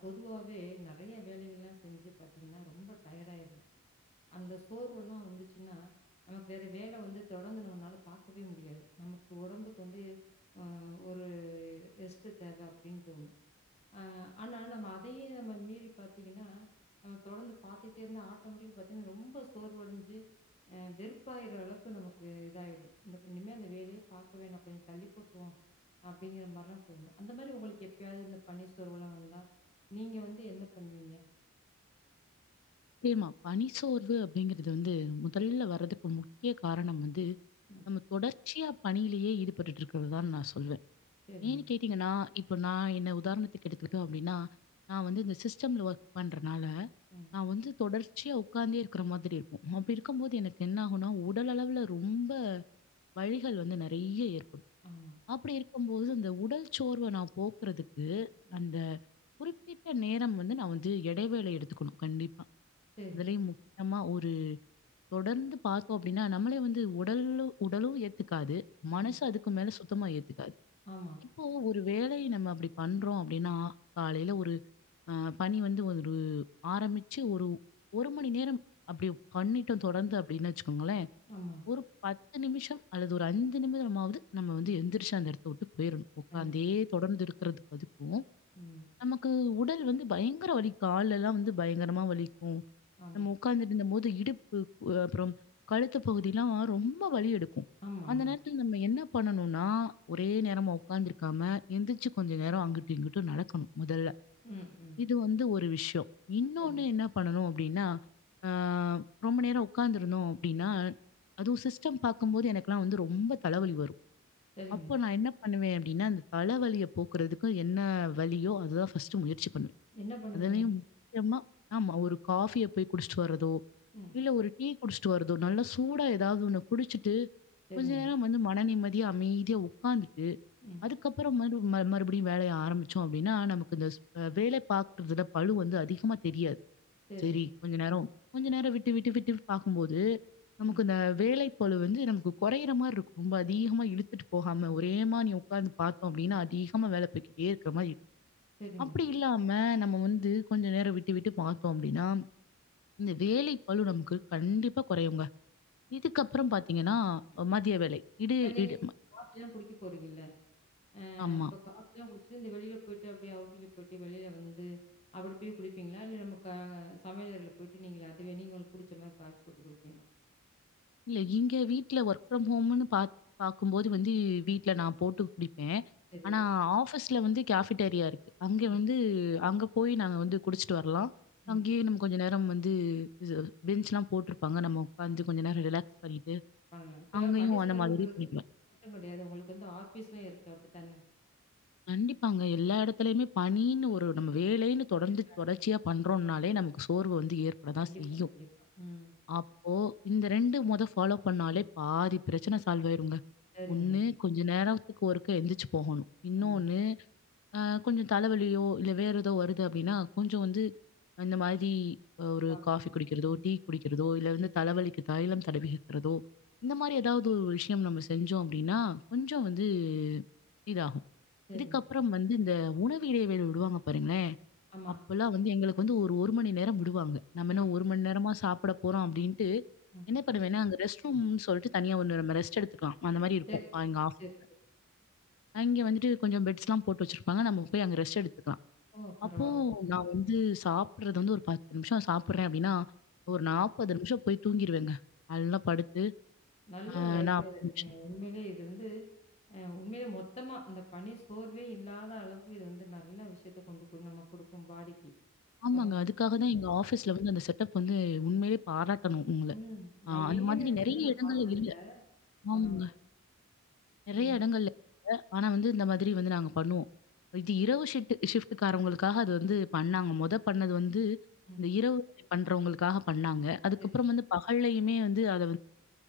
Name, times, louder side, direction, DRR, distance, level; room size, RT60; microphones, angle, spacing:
voice 1, 0.0-3.6 4.3-5.9 6.3-10.2 10.5-13.3 13.9-16.7 17.0-20.2 20.7-25.5 26.0-29.5 29.9-31.2 37.7-37.9 41.3-41.6 47.1-47.3 54.8-55.2 58.4-58.7 63.0-63.3 69.0-69.2 70.9-71.2 81.3-81.7 86.3-86.5 88.6-88.9 93.0-93.3 97.8-98.4 104.4-105.0 106.6-106.8 114.6-115.0 119.9-120.7 123.9-124.1 127.7-128.1 130.6-130.8 137.1-137.4 140.6-140.8 148.6-149.0 158.4-158.7 159.1-160.3 160.9-164.8 165.1-170.0 176.1-176.4 178.6-178.8 181.4-181.6 186.7-188.3 188.8-191.0 195.3-195.4 197.7-198.0 198.3-198.5 198.8-199.1 203.5-204.0 206.4-206.7 212.5-212.6 213.3-213.4 221.5-221.8 224.7-225.0 227.5-227.7 229.9-230.1 233.5-233.7 234.2-234.3 238.9-239.7 243.3-243.4 246.7-249.1 249.5-255.1 255.7-256.1 259.5-262.0 262.5-262.8 264.1-264.4 271.5-271.7, equal, 30° left, 2 dB, 1.6 m, -45 dB
voice 2, 33.0-37.4 37.9-40.8 41.4-44.5 44.9-46.9 47.3-52.6 53.2-54.4 55.3-59.0 59.4-62.3 63.1-64.6 65.1-70.5 71.4-74.6 75.1-77.6 77.9-78.6 78.9-81.1 81.7-86.0 86.3-88.2 89.0-92.6 93.1-95.3 95.7-97.6 98.1-104.1 105.0-108.0 108.4-110.9 111.4-113.9 114.9-119.7 120.3-120.8 121.1-121.4 121.7-123.6 124.1-127.3 127.8-130.4 130.8-136.6 137.2-138.1 138.3-140.2 140.6-147.9 148.8-152.3 153.0-155.3 155.9-158.9 161.2-161.5 171.1-173.1 173.4-175.8 176.2-181.1 181.5-186.4 187.1-188.4 191.9-198.3 199.3-203.2 203.7-207.0 207.5-210.7 211.2-216.2 216.6-220.2 220.7-221.0 221.5-224.4 225.1-229.6 230.1-233.4 233.7-234.1 235.5-238.6 239.2-242.9 243.3-245.0 245.3-246.1 246.9-247.7 255.6-259.5 260.1-261.7 262.4-262.9 264.1-264.7 265.0-266.9 267.3-271.2 271.6-272.0 272.3-275.6, left 7 dB, 80° left, 20 dB, 0.4 m, -31 dB
20.5 x 7.2 x 5.5 m, 0.81 s
head